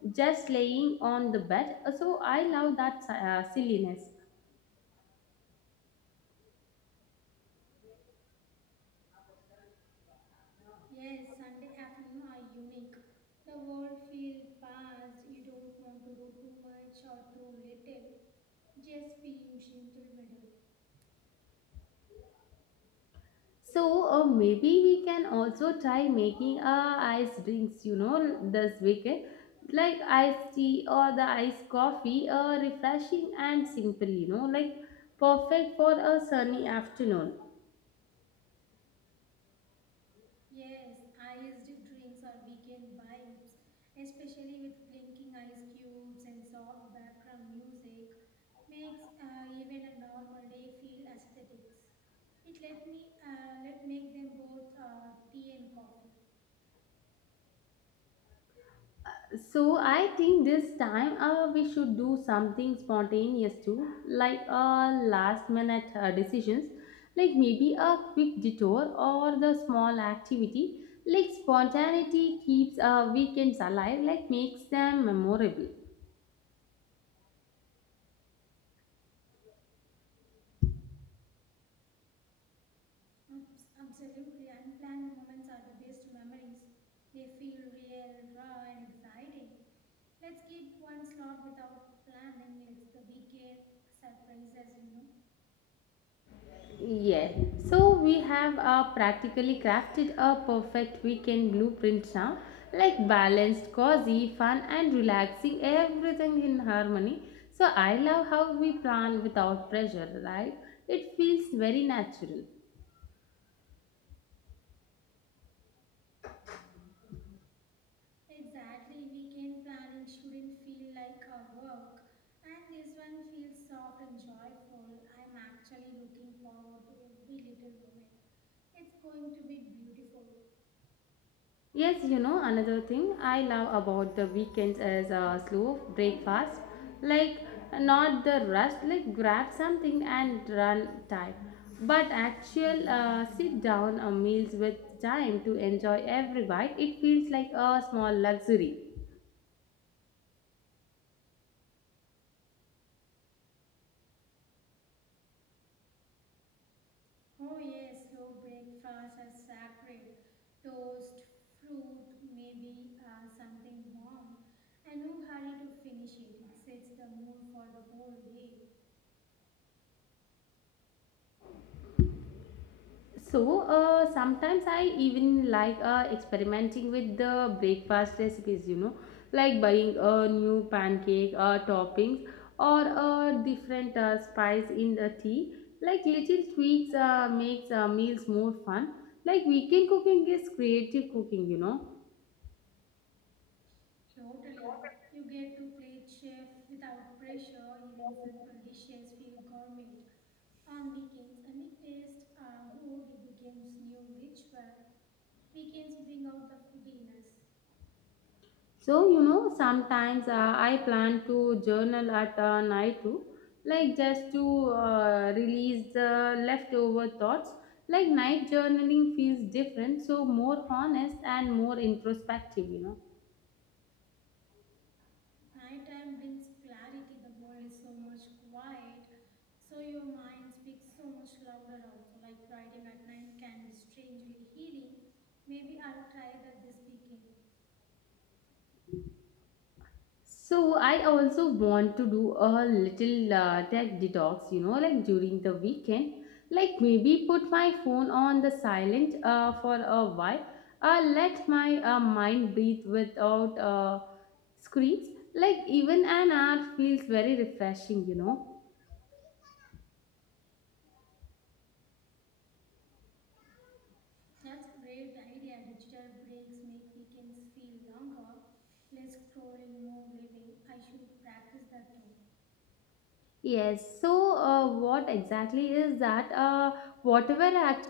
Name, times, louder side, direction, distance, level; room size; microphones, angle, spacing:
voice 1, 0.0-4.0 23.7-34.7 35.2-37.3 59.0-70.7 71.1-75.7 80.6-80.7 96.5-112.4 116.2-116.6 131.7-148.7 171.4-172.4 173.1-185.5 185.8-188.9 189.2-191.8 194.6-194.8 198.0-198.1 208.8-213.2 213.6-217.5 217.9-222.9 238.9-239.0 240.4-250.5 250.8-254.0 254.7-255.0 255.3-258.4 273.4-277.8, left 12 dB, 75° left, 1.0 m, -28 dB
voice 2, 10.9-13.1 13.4-18.2 18.7-20.5 40.5-48.2 48.7-51.6 52.4-56.2 83.3-86.7 87.1-89.6 90.2-93.7 94.0-95.1 118.3-128.1 128.7-130.4 157.4-168.6 193.7-193.8 194.2-204.8 205.5-207.3 207.6-207.7 225.0-225.2 225.5-235.0 235.5-237.4 264.2-272.2, right 2 dB, 55° right, 6.6 m, -50 dB
28.0 x 18.5 x 7.5 m
cardioid pair, 155°, 19 cm